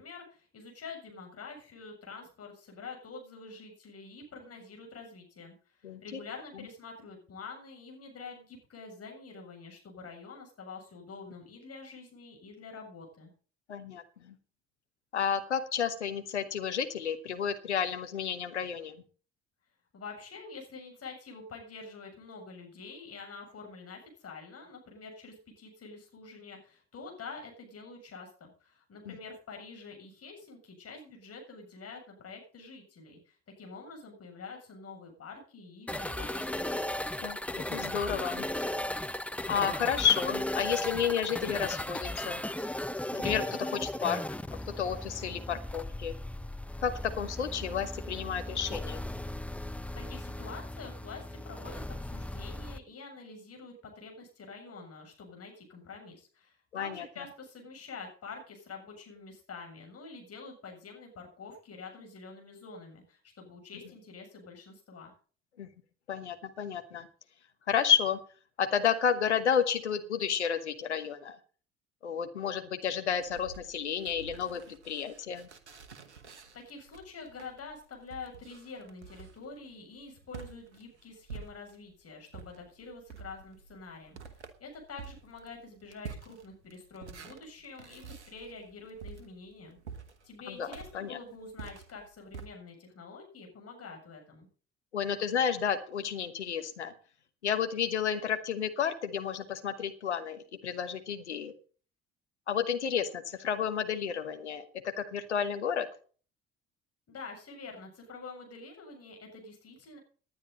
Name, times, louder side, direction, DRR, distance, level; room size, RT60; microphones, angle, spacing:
voice 1, 0.0-13.3 19.9-36.7 49.9-65.2 76.5-89.8 90.2-94.5 107.1-110.0, left 4 dB, 45° left, 2 dB, 7.4 m, -47 dB
voice 2, 5.8-6.2 13.7-14.3 15.1-19.0 29.1-29.2 37.2-38.5 39.4-42.4 43.1-44.2 44.7-46.1 46.8-49.0 56.7-57.0 65.6-65.7 66.1-67.1 67.7-68.2 68.6-71.4 72.0-75.5 90.5-91.2 94.9-96.9 97.4-101.5 102.5-104.6 105.0-105.9, left 8 dB, 85° left, 8 dB, 1.2 m, -31 dB
sound 1, 35.9-52.8, left 1 dB, 5° left, 0.9 m, -36 dB
sound 2, 73.2-81.9 82.3-92.5, right 5 dB, 85° right, 1.2 m, -48 dB
18.5 x 10.5 x 4.1 m, 0.41 s
figure-of-eight pair, 50°, 33 cm